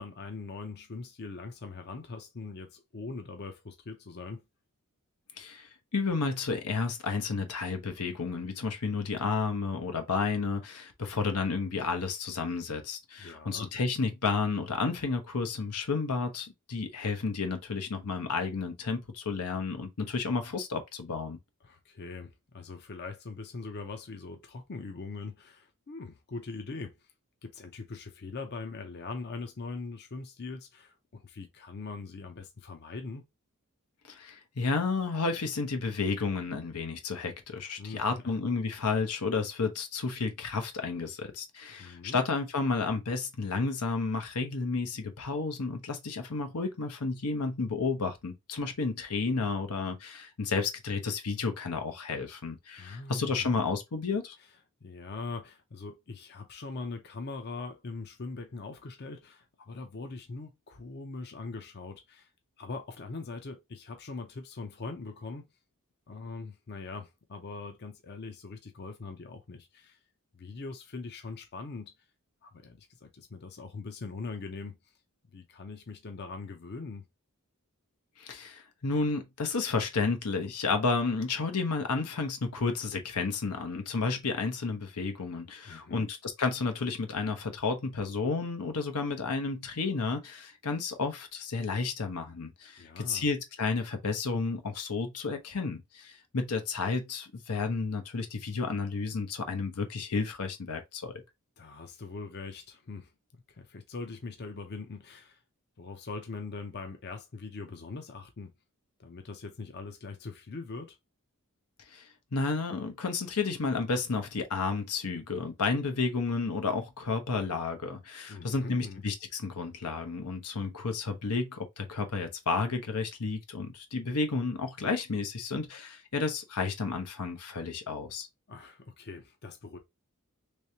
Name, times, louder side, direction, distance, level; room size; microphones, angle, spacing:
voice 1, 0.0-4.4 13.2-13.7 21.6-27.1 27.4-33.2 37.8-38.4 41.8-42.2 52.8-53.6 54.8-62.3 62.6-65.5 66.1-70.0 70.3-71.9 72.4-74.8 75.3-77.0 85.6-86.1 92.8-93.3 101.6-103.1 103.5-105.4 105.8-108.5 109.0-111.0 118.3-119.0 128.5-129.8, left 3 dB, 45° left, 0.6 m, -42 dB
voice 2, 5.4-21.4 34.1-54.4 78.2-101.1 111.9-112.0 112.3-128.3, left 4 dB, 90° left, 0.8 m, -31 dB
3.3 x 3.2 x 2.7 m
head